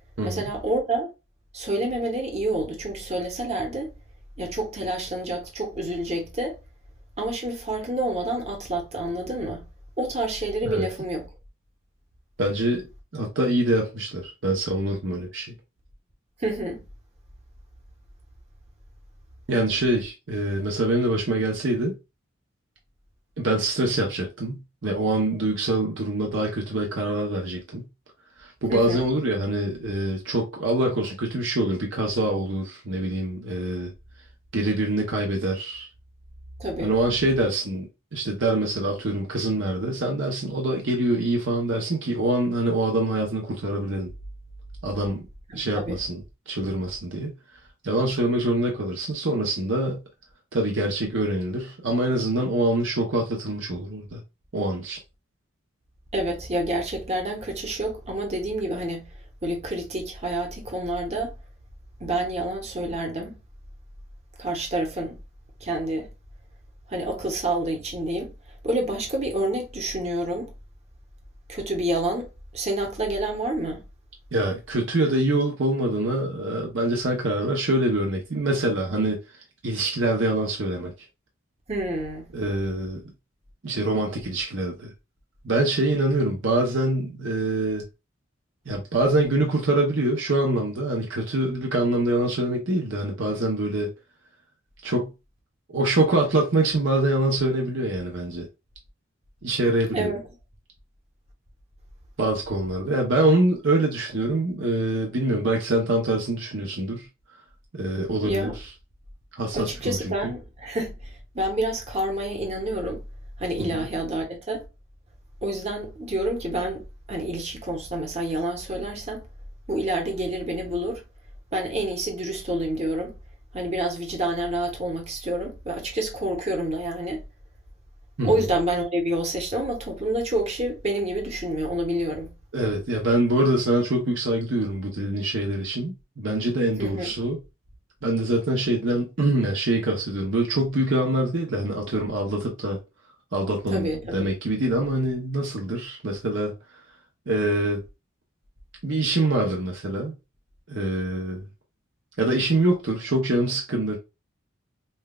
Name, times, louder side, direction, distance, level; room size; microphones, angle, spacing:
voice 1, 0.2-1.1 1.5-3.9 4.4-6.6 7.2-9.6 10.0-11.2 16.4-16.8 28.7-29.0 36.6-36.9 45.5-46.0 56.1-59.1 59.4-61.3 62.0-63.4 64.4-65.2 65.6-66.1 66.9-68.3 68.6-70.5 71.5-72.3 72.5-73.8 81.7-82.3 99.9-100.2 108.2-108.5 109.5-113.0 113.4-114.6 115.4-119.2 119.7-121.0 121.5-123.1 123.5-127.2 128.2-132.3 136.8-137.1 143.7-144.3, right 1 dB, 35° right, 0.9 m, -28 dB
voice 2, 12.4-15.5 19.5-22.0 23.4-27.8 28.4-33.9 34.5-35.9 36.8-44.1 44.8-45.2 45.5-47.3 47.8-50.0 50.5-54.2 54.5-55.0 74.3-79.2 79.6-80.9 82.3-83.0 83.6-84.9 85.4-87.8 88.7-93.9 94.8-95.1 95.7-98.5 99.4-100.1 102.2-107.1 107.7-108.5 109.4-110.3 113.6-113.9 128.2-128.3 132.5-137.4 138.0-142.8 143.3-146.5 147.3-147.8 148.8-150.1 150.7-151.4 152.2-154.0, right 1 dB, 70° right, 0.7 m, -25 dB
5.5 x 2.2 x 2.3 m
head